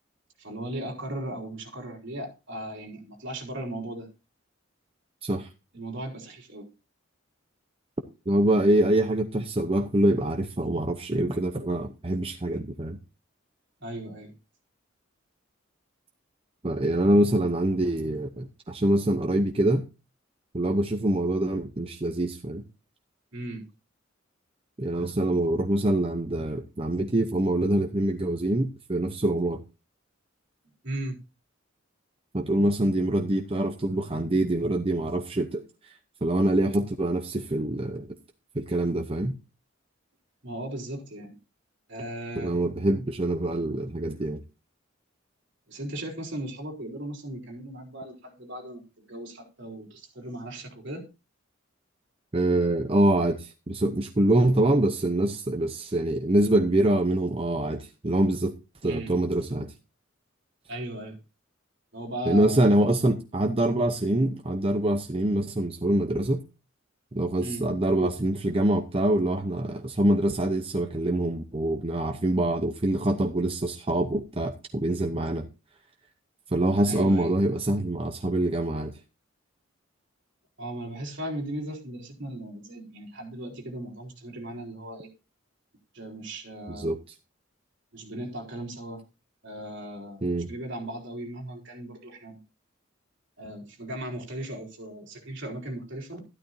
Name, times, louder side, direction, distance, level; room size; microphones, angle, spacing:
voice 1, 0.4-4.1 5.7-6.7 13.8-14.3 23.3-23.7 30.8-31.2 40.4-41.4 41.9-42.6 45.7-51.1 58.8-59.2 60.7-61.2 61.9-62.7 67.4-67.7 76.8-77.3 80.6-85.1 85.9-86.9 87.9-89.0 89.4-92.4 93.4-96.3, right 1 dB, 60° right, 3.9 m, -37 dB
voice 2, 8.3-13.0 16.6-19.8 20.5-22.6 24.8-29.6 32.3-35.9 36.2-38.1 38.5-39.3 42.4-44.4 52.3-58.5 58.8-59.7 62.3-66.4 67.1-75.5 76.5-78.9 86.7-87.0 90.2-90.5, right 1 dB, 30° right, 0.8 m, -25 dB
13.0 x 12.0 x 2.7 m
head